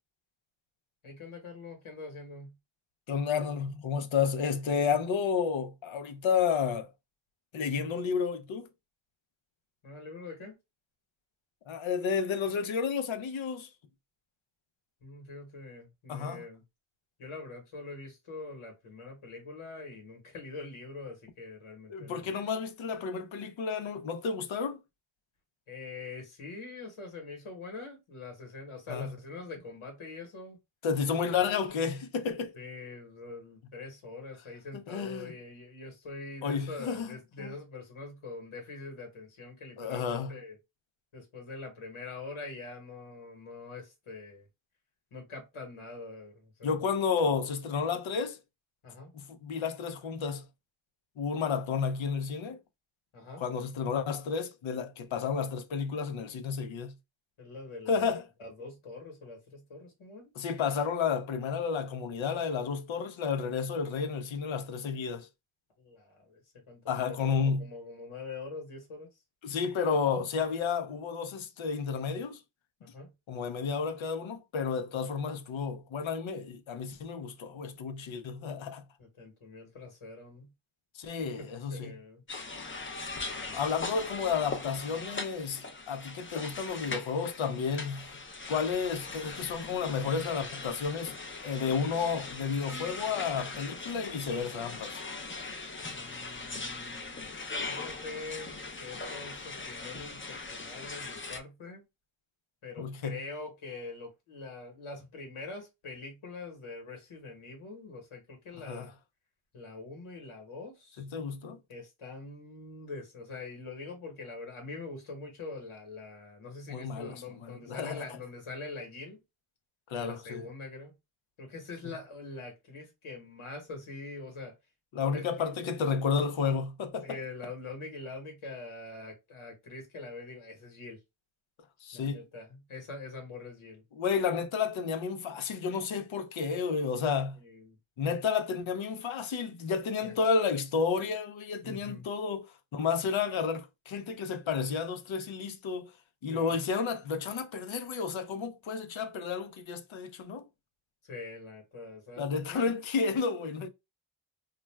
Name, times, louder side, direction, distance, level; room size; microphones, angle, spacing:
voice 1, 1.0-2.5 9.8-10.6 15.0-16.6 17.2-22.3 25.7-30.6 31.1-31.4 32.5-40.5 41.1-44.5 45.1-46.8 48.8-49.1 53.1-53.4 57.4-58.1 58.4-60.3 65.8-66.4 66.7-69.1 72.8-73.1 79.0-80.5 81.2-82.2 83.2-83.7 95.8-97.3 97.6-101.8 102.6-108.9 109.5-111.0 111.7-119.2 119.9-120.9 121.4-124.5 125.0-125.7 127.0-131.0 131.9-133.8 137.4-137.8 140.0-140.2 141.6-142.1 146.3-146.6 151.0-152.8, left 3 dB, 90° left, 1.1 m, -44 dB
voice 2, 3.1-6.9 7.5-8.7 11.7-13.7 16.1-16.4 21.9-24.8 28.9-29.1 30.8-32.5 34.9-35.3 36.4-37.5 39.8-40.4 46.6-48.4 49.1-50.5 51.2-52.6 53.4-56.9 57.9-58.2 60.4-65.3 66.9-67.7 69.4-72.4 73.3-78.8 80.9-81.9 83.5-88.1 88.5-91.2 91.4-95.0 102.8-103.2 108.7-108.9 111.0-111.6 116.7-118.1 119.9-120.4 121.8-121.9 124.9-127.1 131.8-132.2 134.0-137.4 138.0-145.9 146.2-150.5 152.2-153.7, left 6 dB, 70° left, 0.6 m, -31 dB
sound 1, 82.3-101.4, left 3 dB, 25° left, 0.5 m, -40 dB
2.4 x 2.1 x 3.2 m
wide cardioid pair, 95°, 49 cm